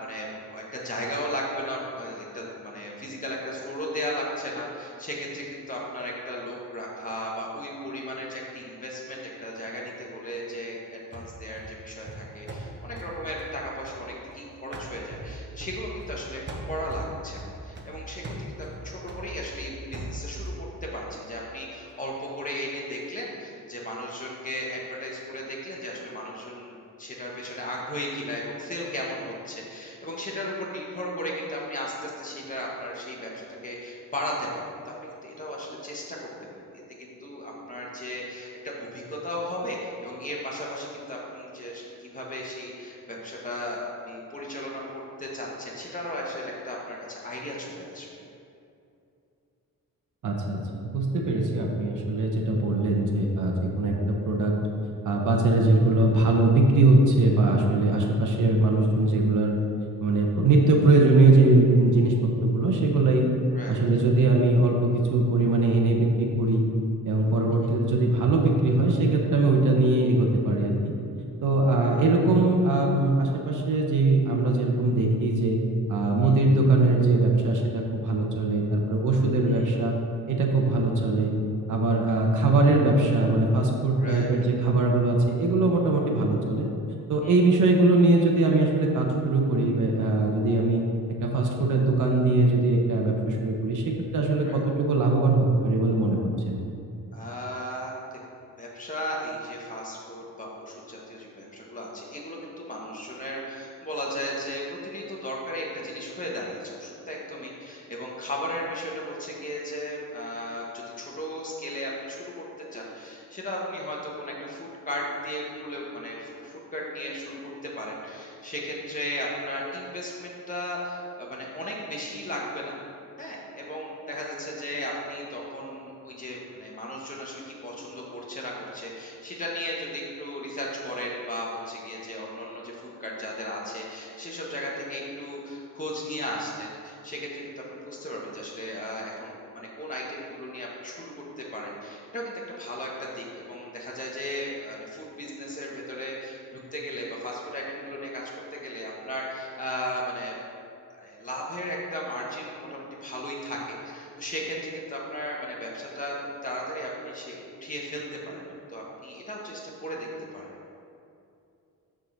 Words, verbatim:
মানে একটা জায়গাও লাগবে না, আ একটা মানে ফিজিক্যাল একটা ফ্লোরও দেয়া লাগছে না। সেক্ষেত্রে কিন্তু আপনার একটা লোক রাখা বা ওই পরিমাণের যে একটা ইনভেস্টমেন্ট একটা জায়গা নিতে হলে যে অ্যাডভান্স দেয়ার যে বিষয় থাকে, অনেক রকমের টাকা-পয়সা অনেক দিকেই খরচ হয়ে যায়। সেগুলো কিন্তু আসলে এখন করা লাগছে না। এবং সেক্ষেত্রে কিন্তু আপনি ছোট করেই আসলে এই বিজনেসটা শুরু করতে পারছেন। যে আপনি অল্প করে এনে দেখলেন যে মানুষজনকে অ্যাডভার্টাইজ করে দেখলেন যে আসলে মানুষজন সেটার পেছনে আগ্রহী কিনা এবং সেল কেমন হচ্ছে। এবং সেটার উপর নির্ভর করে কিন্তু আপনি আস্তে, আস্তে সেটা আপনার সেই ব্যবসাটাকে বাড়াতে পারেন। তো আপনি কিন্তু এটাও আসলে চেষ্টা করতে পারেন। এতে কিন্তু আপনার যে একটা অভিজ্ঞতাও হবে এবং এর পাশাপাশি কিন্তু আপনি যে আসলে কিভাবে সেই ব্যবসাটা আপনি পরিচালনা করতে চাচ্ছেন সেটারও আসলে একটা আপনার কাছে আইডিয়া চলে আসবে। আচ্ছা, আচ্ছা। বুঝতে পেরেছি আপনি আসলে যেটা বললেন যে আ যেকোনো একটা প্রোডাক্ট আ বাজারে যেগুলো ভালো বিক্রি হচ্ছে বা আসলে আশেপাশের মানুষজন যেগুলার মানে প নিত্য প্রয়োজনীয় যে উম জিনিসপত্রগুলো সেগুলাই রাইট, আসলে যদি আমি অল্প কিছু পরিমাণে এনে বিক্রি করি এবং হুম, পরবর্তীতে যদি ভালো বিক্রি হয় সেক্ষেত্রে আমি ওইটা নিয়ে এগোতে পারি আরকি। তো আ এরকম আম আশেপাশে যেই আমরা যেরকম দেখি যে আ মুদির দোকানের যে ব্যবসা সেটা খুব ভালো চলে। তারপরে ওষুধের হুম, ব্যবসা এটা খুব ভালো চলে। আবার আ খাবারের ব্যবসা মানে ফাস্ট ফুড টাইপের রাইট, যে খাবারগুলো আছে এগুলো মোটামুটি ভালো চলে। তো হুম, এই বিষয়গুলো নিয়ে যদি আমি আসলে কাজ শুরু করি বে আ যদি আমি একটা ফাস্ট ফুডের দোকান দিয়ে যদি একটা ব্যবসা শুরু করি সেক্ষেত্রে আসলে রাইট। কতটুকু লাভবান হতে পারি বলে মনে করছেন? আ দেখুন, ব্যবসা এই যে ফাস্ট ফুড বা ওষুধ জাতীয় যে ব্যবসাগুলো আছে, এগুলো কিন্তু মানুষজনের বলা যায় যে প্রতিনিয়ত দরকারি একটা জিনিস হয়ে দাঁড়িয়েছে। ওষুধ তো একদমই। এবং খাবারের বিষয়টা হচ্ছে গিয়ে যে আ যদি ছোট স্কেলে আপনি শুরু করতে চান, সেটা আপনি হয়তো কোনো একটা ফুড কার্ট দিয়ে খুলে মানে ফু ফুড কার্ট নিয়ে শুরু করতে পারেন। সেক্ষেত্রে আপনার ইনভেস্টমেন্টটা আ মানে অনেক বেশি লাগবে না। হ্যাঁ? এবং দেখা যাচ্ছে যে আপনি তখন ওই যে মানে মানুষজন আসলে কি পছন্দ করছে না করছে সেটা নিয়ে যদি একটু রিসার্চ করেন বা হচ্ছে গিয়ে যে অন্যান্য যে ফুড কার্ট যাদের আছে সেসব জায়গা থেকে একটু খোঁজ নিয়ে আসলেন, সেক্ষেত্রে কিন্তু আপনি বুঝতে পারবেন যে আসলে আহ, এখন মানে কোন আইটেম গুলো নিয়ে আপনি শুরু করতে পারেন। এটাও কিন্তু একটা ভালো একটা দিক। এবং দেখা যায় যে মানে ফুড বিজনেসের ভেতরে ঢুকতে গেলে বা ফাস্টফুড আইটেম গুলো নিয়ে কাজ করতে গেলে আপনার আহ মানে মানে লাভের একটা মার্জিন মোটামুটি ভালোই থাকে। তো সেক্ষেত্রে কিন্তু আপনার মানে ব্যবসাটা খুব তাড়াতাড়ি আপনি সে উঠিয়ে ফেলতে পারবেন। তো আপনি এটাও চেষ্টা করে দেখতে পারেন।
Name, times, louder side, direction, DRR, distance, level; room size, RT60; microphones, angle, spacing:
voice 1, 0.0-20.5 20.8-36.3 36.7-48.2 63.5-63.8 71.8-72.0 76.2-76.3 79.5-79.7 84.0-84.3 87.2-87.3 94.4-94.6 97.1-98.2 98.6-112.3 112.7-122.8 123.2-150.3 150.9-156.1 156.4-160.1 160.3-160.6, equal, 25° left, -3 dB, 1.3 m, -36 dB
sound 1, 11.1-14.4 14.7-16.2 16.5-20.6, right 1 dB, 30° right, 1.0 m, -39 dB
voice 2, 50.2-54.5 55.0-59.5 60.0-63.3 63.7-66.6 67.0-70.9 71.4-75.6 75.9-79.9 80.3-81.3 81.7-86.7 87.1-90.8 91.2-96.2 96.5-96.6, right 2 dB, 65° right, 0 dB, 0.9 m, -22 dB
6.6 x 3.8 x 6.3 m, 2.6 s
wide cardioid pair, 120°, 34 cm